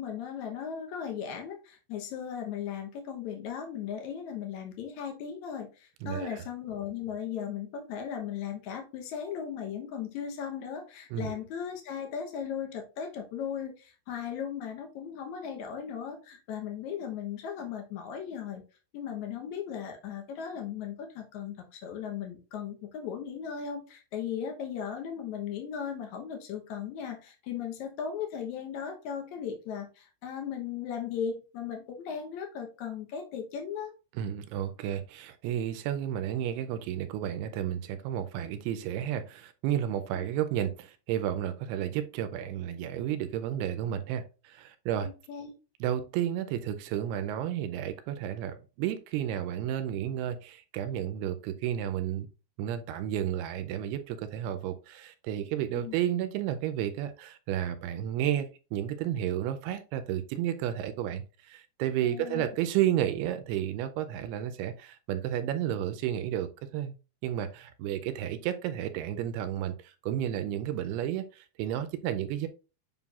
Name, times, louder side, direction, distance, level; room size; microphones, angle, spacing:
voice 1, 0.0-18.6 18.9-33.9 40.1-40.3 45.0-45.5 55.7-55.9 62.0-62.5, left 8 dB, 80° left, 1.6 m, -37 dB
voice 2, 6.0-6.4 11.1-11.4 34.1-45.1 45.8-52.3 52.6-67.0 67.2-72.5, right 11 dB, 85° right, 2.5 m, -32 dB
7.5 x 5.6 x 2.4 m
omnidirectional pair, 4.7 m